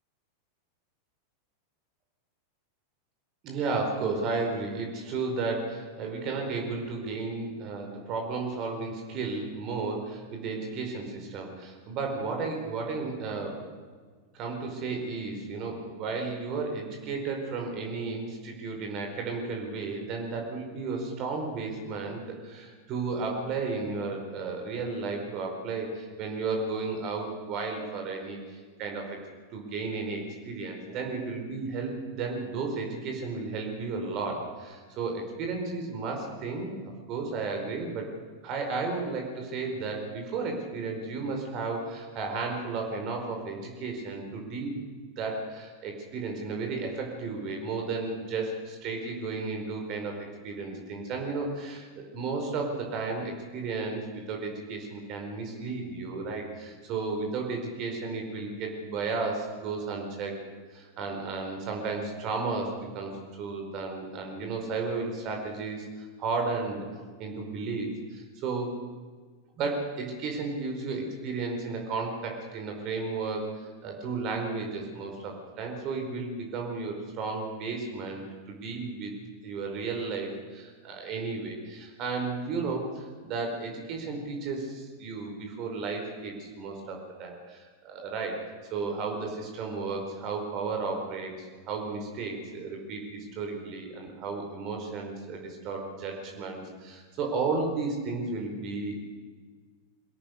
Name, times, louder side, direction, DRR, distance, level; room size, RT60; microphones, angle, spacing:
voice 1, 3.4-13.7 14.3-29.1 29.5-36.7 37.1-38.1 38.4-44.9 45.2-60.3 60.7-63.1 63.4-66.8 67.2-68.7 69.6-73.5 73.8-79.1 79.4-88.4 88.7-99.0, right 4 dB, 40° right, 2 dB, 4.8 m, -33 dB
23.0 x 17.0 x 6.7 m, 1.5 s
figure-of-eight pair, 90°, 0 cm